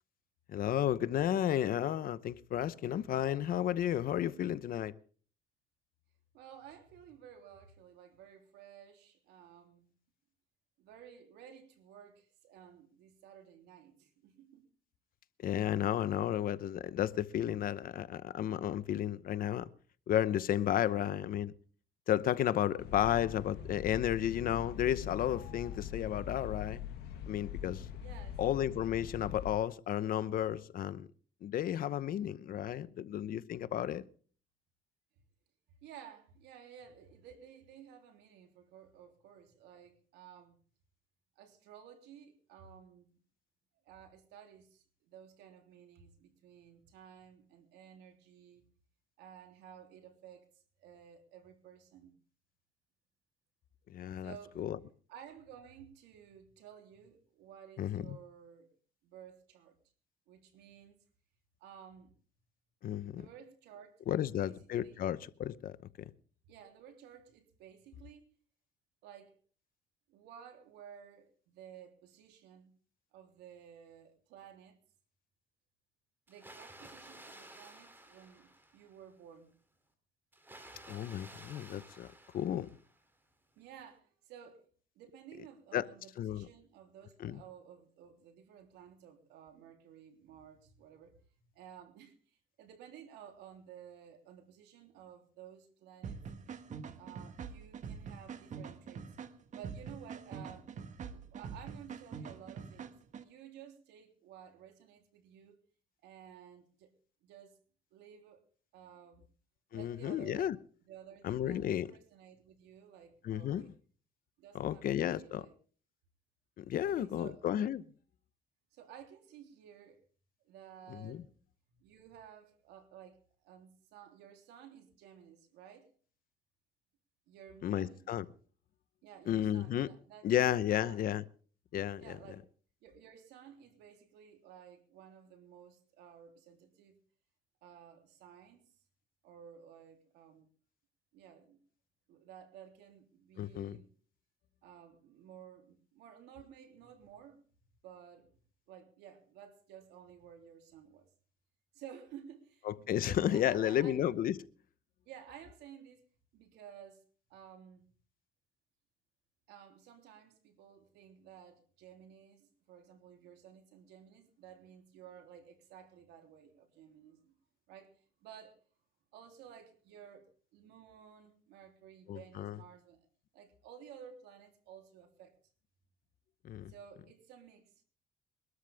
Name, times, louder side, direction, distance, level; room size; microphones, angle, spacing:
voice 1, 0.5-4.9 15.4-19.7 20.1-21.5 22.1-26.8 27.3-27.9 28.4-31.1 31.4-34.0 53.9-54.8 57.8-58.2 62.8-63.3 64.1-65.7 66.0-66.1 80.9-82.1 82.3-82.7 85.7-85.9 86.2-86.5 87.2-87.4 109.7-110.6 111.2-111.9 113.2-113.7 114.5-115.4 116.6-117.8 120.9-121.2 127.6-128.2 129.3-129.9 130.2-131.2 131.7-132.2 143.4-143.8 152.7-154.3 172.1-172.6 176.4-176.7, left 11 dB, 55° left, 0.9 m, -33 dB
voice 2, 6.3-9.9 10.8-14.7 20.7-21.2 28.0-28.4 35.8-40.6 41.3-43.2 43.8-48.6 49.2-52.2 54.2-54.6 55.1-58.7 59.0-59.7 60.3-61.0 61.6-62.1 63.1-65.0 66.5-68.3 69.0-69.4 70.1-72.7 73.1-74.8 76.3-79.5 83.5-84.7 84.9-91.2 91.5-96.2 97.0-99.2 99.5-100.7 101.1-105.6 106.0-106.9 107.2-107.6 107.9-108.4 108.7-109.3 109.7-110.5 110.8-113.7 114.4-115.5 116.8-117.5 118.7-120.0 120.4-121.3 121.7-125.9 127.3-128.1 129.0-131.2 132.0-132.5 132.8-137.0 137.6-138.7 139.2-140.5 141.1-141.6 142.1-143.9 144.6-147.4 147.8-148.4 148.7-151.1 151.7-154.0 155.0-156.0 156.3-157.0 157.3-157.9 159.5-167.3 167.7-168.6 169.1-173.1 173.3-175.3 176.7-177.8, right 9 dB, 90° right, 3.4 m, -54 dB
sound 1, 22.8-29.5, left 9 dB, 75° left, 1.8 m, -43 dB
Water, 76.3-79.1 80.3-83.1, right 1 dB, 10° right, 3.1 m, -54 dB
sound 2, 96.0-103.2, right 6 dB, 45° right, 1.5 m, -45 dB
23.0 x 13.0 x 3.5 m
cardioid pair, 110°, 17 cm